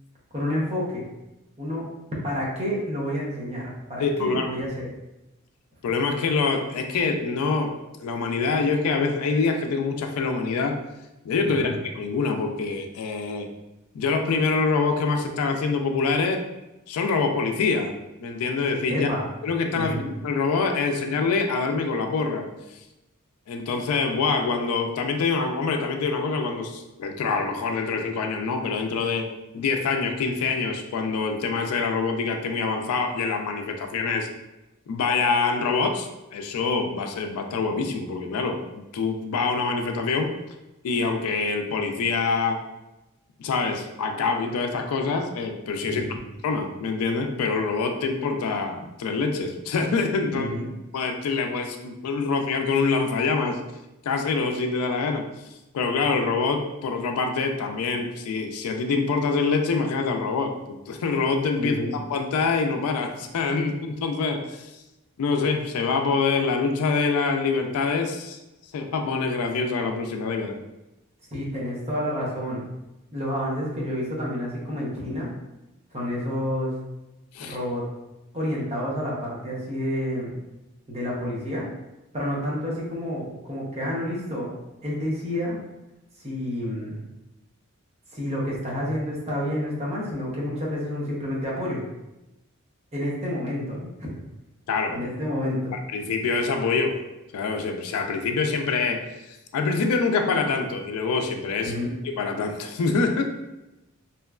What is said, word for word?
con un enfoque. Uno, ¿para qué lo voy a diseñar? Sí, ¿Para qué lo voy a hacer? El problema es que, lo, es que no, la humanidad, yo es que a veces hay días que tengo mucha fe en la humanidad, yo no te diría que ninguna, porque eh, yo los primeros robots que más se están haciendo populares son robots policías, ¿me entiendes? Es decir, ya lo que están haciendo el robot es enseñarle a darme con la porra. Entonces, buah, cuando, también te digo una, hombre, también te digo una cosa, cuando, dentro, a lo mejor dentro de cinco años no, pero dentro de diez años, quince años, cuando el tema ese de la robótica esté muy avanzado y en las manifestaciones vayan robots, eso va a ser, va a estar guapísimo, porque claro, tú vas a una manifestación y aunque el policía, ¿sabes?, acabe y todas estas cosas, eh, pero si es una persona, ¿me entiendes? Pero el robot te importa tres leches. Entonces, pues, le puedes rociar con un lanzallamas casero si te da la gana. Pero claro, el robot, por otra parte, también, si, si a ti te importa tres leches, imagínate al robot. Entonces el robot te empieza a aguantar y no para. Entonces, no sé, se va a poder, la lucha de las libertades se va a poner graciosa en la próxima década. Sí, tenés toda la razón. Los avances que yo he visto también, así como en China, son esos robots orientados a la parte así de, de la policía, pero no tanto así como, como que, ah, no, listo. Él decida si, si lo que estás haciendo está bien o está mal, sino que muchas veces son simplemente apoyo. En este momento. Claro. En este momento. Al principio es apoyo. Claro, o sea, al principio siempre. Al principio nunca es para tanto, y luego siempre es y para tanto.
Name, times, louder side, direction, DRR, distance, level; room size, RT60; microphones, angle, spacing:
voice 1, 0.3-1.0 1.6-1.9 2.2-4.9 11.4-11.7 18.9-19.2 19.7-20.1 45.8-46.2 50.3-50.7 61.6-62.0 71.3-72.7 73.1-75.3 75.9-76.7 77.4-77.8 78.3-80.4 80.9-81.7 82.1-84.5 84.8-85.6 86.2-87.0 88.1-91.8 92.9-94.1 94.9-95.8 101.6-101.9, equal, 30° right, -5 dB, 0.7 m, -29 dB
voice 2, 4.0-4.5 5.8-10.8 11.2-13.5 13.9-16.4 16.9-17.9 18.2-19.1 19.4-20.0 20.2-22.5 23.5-29.3 29.5-34.3 34.9-40.3 40.8-42.6 43.4-46.0 46.4-50.5 50.9-53.6 54.0-55.2 55.7-61.8 62.1-64.8 65.2-68.4 68.7-70.5 77.3-77.6 94.7-95.0 95.9-97.0 97.3-101.7 102.2-103.2, left 4 dB, 80° left, 4 dB, 0.3 m, -25 dB
2.9 x 2.2 x 2.3 m, 0.97 s
head